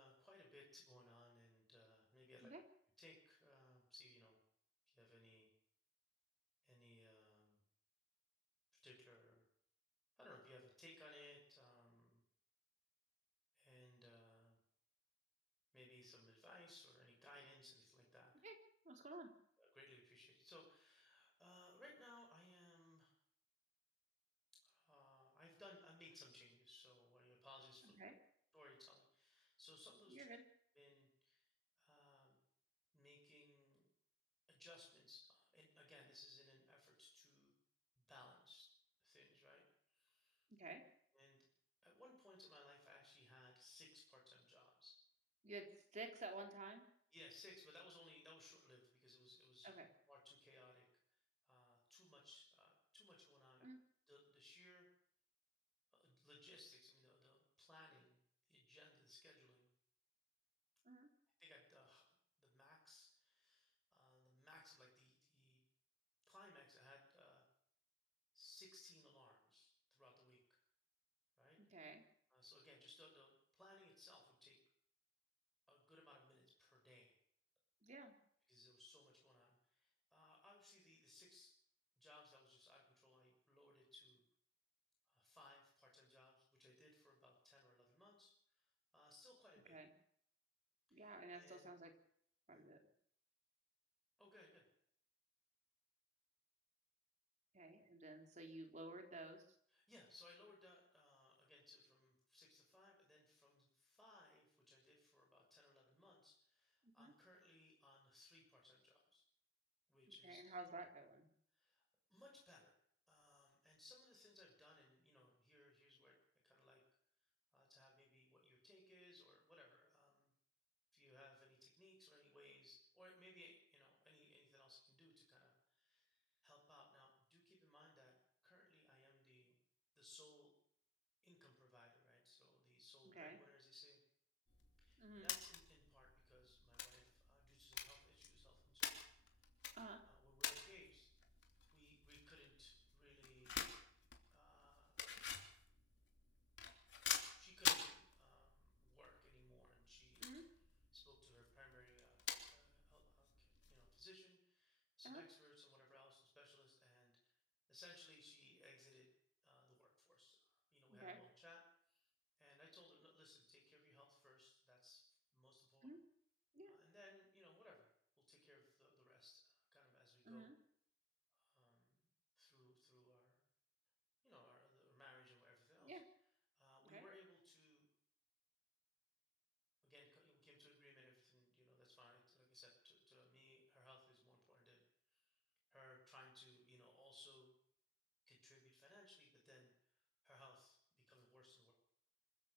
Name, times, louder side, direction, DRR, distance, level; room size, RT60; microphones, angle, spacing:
voice 1, 0.0-2.5 3.0-4.4 4.9-5.5 6.6-7.6 8.7-9.4 10.2-12.2 13.5-14.6 15.7-18.3 19.6-23.1 24.6-27.9 28.5-30.2 30.7-31.4 31.8-32.4 32.9-33.8 34.5-37.5 38.1-38.7 39.0-39.6 39.9-40.4 41.1-41.4 41.8-45.0 47.1-49.7 50.1-50.8 51.4-53.6 54.1-54.8 55.9-58.2 58.5-59.7 61.4-62.0 62.4-65.6 66.3-67.4 68.3-70.6 71.4-71.6 72.3-74.6 75.7-77.1 78.5-81.5 82.0-84.2 85.1-89.8 90.9-91.7 92.5-92.7 94.2-94.6 99.7-109.2 109.9-110.4 111.5-111.8 112.1-112.7 113.1-116.2 116.4-116.8 117.5-120.3 120.9-128.2 128.4-129.5 130.0-130.5 131.2-134.0 134.8-139.4 140.1-141.1 141.7-143.5 144.3-145.0 147.4-150.2 150.9-157.4 157.7-159.1 159.4-161.6 161.9-162.1 162.4-165.9 166.6-167.9 168.3-170.5 171.3-172.0 172.4-173.4 174.2-176.0 176.5-177.8 179.8-184.8 185.3-185.4 185.7-187.5 188.3-189.7 190.2-190.8 191.1-191.7, left 2 dB, ahead, -4 dB, 6.4 m, -65 dB
voice 2, 18.8-19.3 27.8-28.1 30.1-30.4 40.6-40.8 45.4-46.9 49.6-49.9 53.6-53.8 60.8-61.1 71.6-72.0 77.8-78.1 89.7-89.9 90.9-91.9 92.5-92.8 97.5-99.6 106.8-107.1 110.2-111.3 133.1-133.4 135.0-135.3 139.7-140.0 150.2-150.4 155.0-155.2 160.9-161.2 165.8-166.0 166.5-166.7 170.2-170.6 175.8-176.0 176.8-177.0, right 2 dB, 40° right, 4 dB, 3.7 m, -54 dB
sound 1, 134.5-154.0, left 8 dB, 85° left, 3.2 m, -50 dB
26.0 x 15.5 x 6.9 m, 0.65 s
head